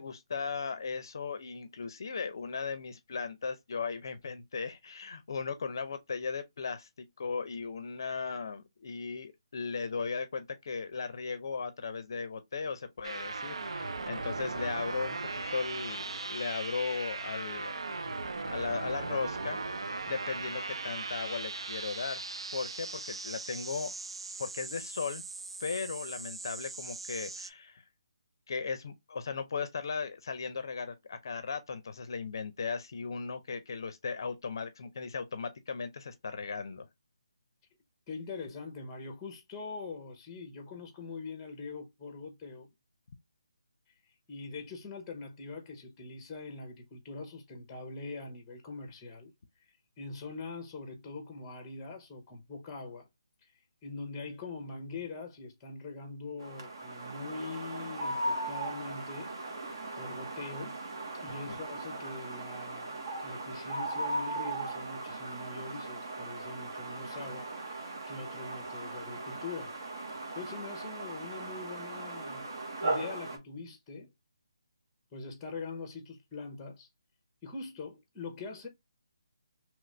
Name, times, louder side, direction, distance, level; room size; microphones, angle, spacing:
voice 1, 0.0-6.9 7.2-17.8 18.5-22.2 22.5-23.9 24.4-25.2 25.6-27.8 28.5-36.9 61.5-61.6, left 5 dB, 50° left, 0.5 m, -37 dB
sound 1, 13.0-27.5, right 3 dB, 75° right, 0.5 m, -38 dB
voice 2, 38.1-42.7 44.3-49.3 49.6-53.1 53.4-53.5 53.8-59.3 60.0-60.8 61.2-69.7 70.3-72.5 72.8-74.1 75.1-76.9 77.4-78.7, left 3 dB, 15° left, 0.7 m, -43 dB
sound 2, 56.4-73.4, right 2 dB, 50° right, 1.1 m, -38 dB
3.0 x 2.5 x 3.1 m
hypercardioid pair, 165°, 3 cm